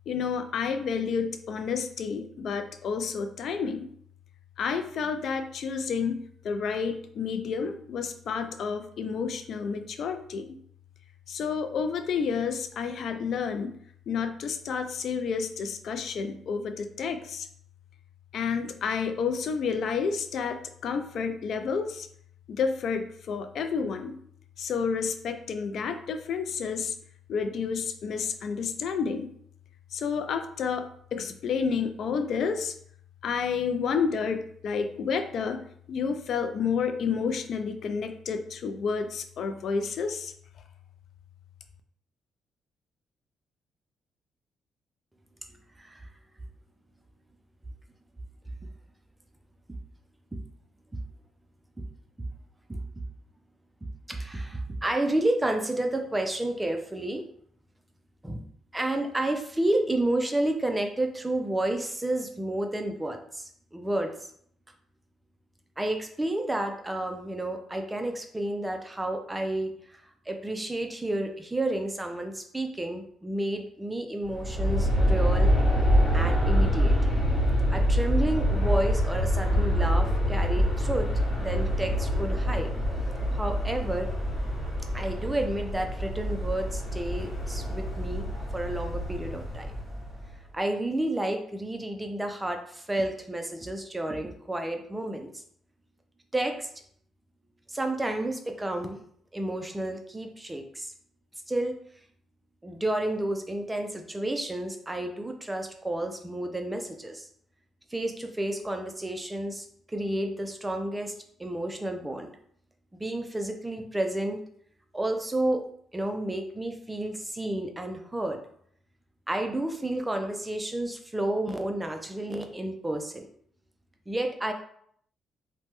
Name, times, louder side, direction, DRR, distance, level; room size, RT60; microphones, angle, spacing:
voice 1, 0.1-3.9 4.6-10.6 11.3-13.8 14.1-17.5 18.3-22.1 22.5-24.2 24.6-26.9 27.3-29.3 29.9-32.7 33.2-35.6 35.9-40.3, left 6 dB, 65° left, 8 dB, 0.3 m, -30 dB
voice 2, 45.8-46.1 50.3-50.4 51.8-51.9 52.2-52.3 52.7-52.8 54.1-57.2 58.2-58.5 58.7-64.1 65.8-75.5 76.1-77.0 77.7-81.1 81.4-82.7 83.3-84.1 84.9-88.3 88.5-89.7 90.5-95.3 96.3-96.7 97.7-99.0 99.3-100.9 101.5-101.8 102.6-107.3 107.9-111.1 111.4-112.3 112.9-114.4 114.9-115.6 115.9-118.4 119.3-123.3 124.1-124.5, right 1 dB, 15° right, 5 dB, 0.4 m, -31 dB
Aircraft, 74.3-90.3, equal, 15° left, 1.5 m, -26 dB
3.0 x 2.1 x 2.9 m, 0.63 s
cardioid pair, 90°, 0 cm